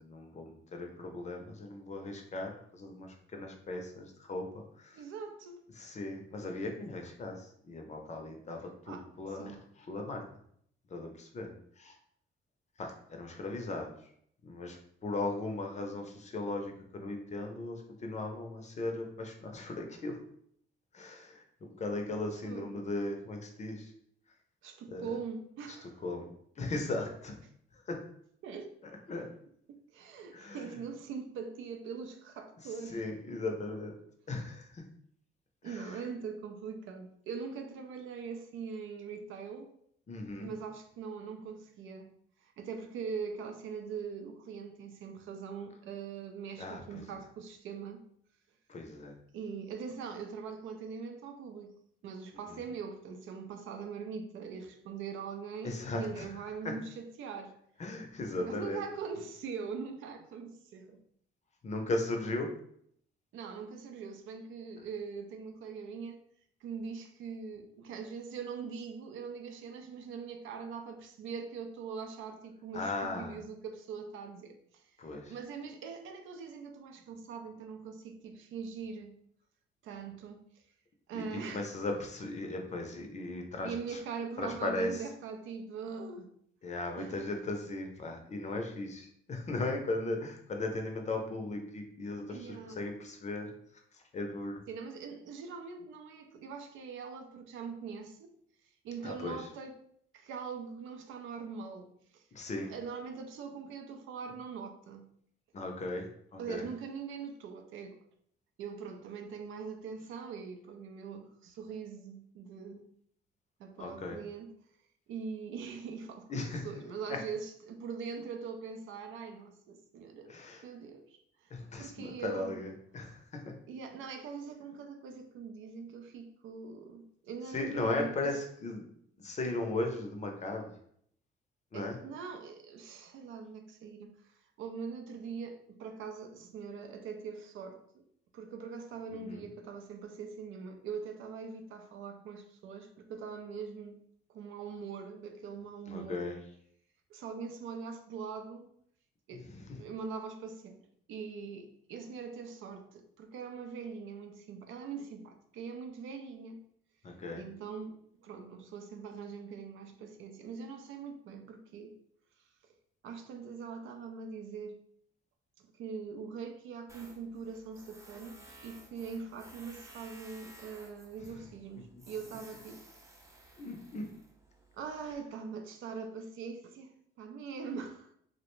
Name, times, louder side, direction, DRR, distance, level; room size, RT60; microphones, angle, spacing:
voice 1, 0.0-4.5 4.8-5.0 5.8-9.5 9.9-10.2 10.9-12.0 12.8-13.9 14.4-20.2 20.9-23.9 24.9-25.0 26.0-26.3 26.6-27.3 27.9-28.0 29.1-29.3 30.3-30.7 32.9-33.9 34.3-34.8 35.6-36.0 40.1-40.5 46.6-47.0 48.7-49.1 52.5-52.6 55.6-56.3 56.6-56.7 57.8-58.8 61.6-62.5 72.7-73.4 75.0-75.3 81.1-84.0 84.4-85.0 86.6-93.5 94.1-94.6 99.0-99.4 102.3-102.7 105.5-106.7 113.8-114.2 116.3-116.7 120.3-120.6 121.5-123.4 127.5-128.8 129.2-130.7 131.7-132.0 139.1-139.4 145.9-146.4 149.5-149.8 157.0-157.4 173.6-174.1, left 2 dB, 35° left, 3 dB, 0.5 m, -37 dB
voice 2, 4.9-5.6 8.9-9.6 22.4-22.8 24.6-26.0 28.4-28.7 29.7-33.0 35.6-39.7 40.4-42.1 42.4-48.0 49.3-51.7 52.0-57.5 58.4-61.0 63.3-66.2 66.6-74.8 75.1-79.2 79.8-80.6 81.1-81.7 83.6-86.3 87.0-87.2 92.3-92.8 94.7-98.3 98.8-99.8 100.1-102.2 102.7-105.1 106.4-108.0 108.6-112.9 113.6-114.6 115.1-120.3 120.6-122.6 123.7-128.4 131.7-138.0 138.3-144.0 144.3-146.2 147.1-148.7 149.3-149.5 149.7-156.6 157.3-161.9 163.0-164.8 165.6-172.8 174.7-178.1, right 5 dB, 80° right, 6 dB, 0.4 m, -42 dB
Tools, 166.9-175.1, right 2 dB, 15° right, 0.5 m, -56 dB
2.5 x 2.1 x 3.0 m, 0.66 s
cardioid pair, 90°, 20 cm